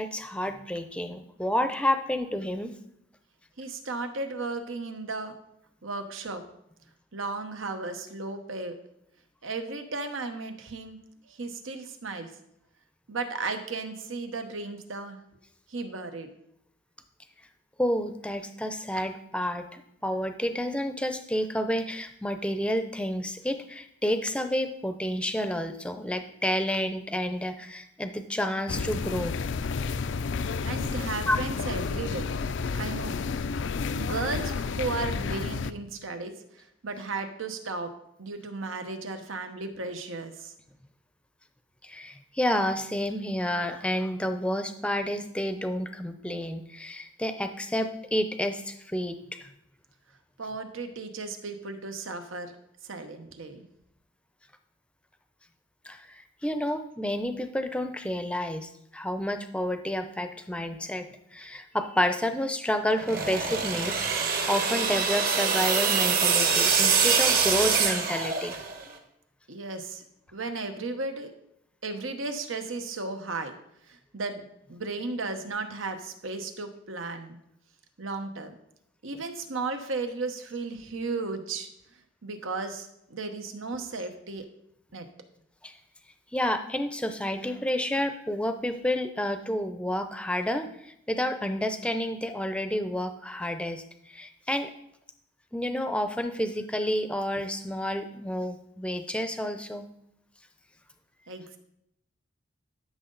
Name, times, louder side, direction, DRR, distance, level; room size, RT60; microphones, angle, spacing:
voice 1, 0.0-2.7 17.8-29.4 31.3-31.4 41.8-49.5 55.8-68.5 85.6-85.7 86.3-94.7 95.5-99.9, left 1 dB, 5° left, 8 dB, 0.6 m, -30 dB
voice 2, 3.6-5.3 5.8-6.4 7.1-8.7 9.4-11.0 11.2-12.3 13.1-15.2 15.7-16.3 30.6-32.3 32.7-33.2 33.9-37.9 38.2-40.5 50.4-52.5 52.8-53.6 69.5-70.0 70.3-71.3 71.8-73.5 73.8-74.4 74.7-77.4 78.0-78.5 79.0-81.7 82.2-84.4 84.9-85.1 101.3-101.6, right 3 dB, 85° right, 7 dB, 1.1 m, -35 dB
sound 1, 28.7-35.7, left 5 dB, 65° left, 0.4 m, -31 dB
sound 2, 63.0-68.8, right 6 dB, 45° right, 1.2 m, -24 dB
12.5 x 6.5 x 4.0 m, 0.78 s
head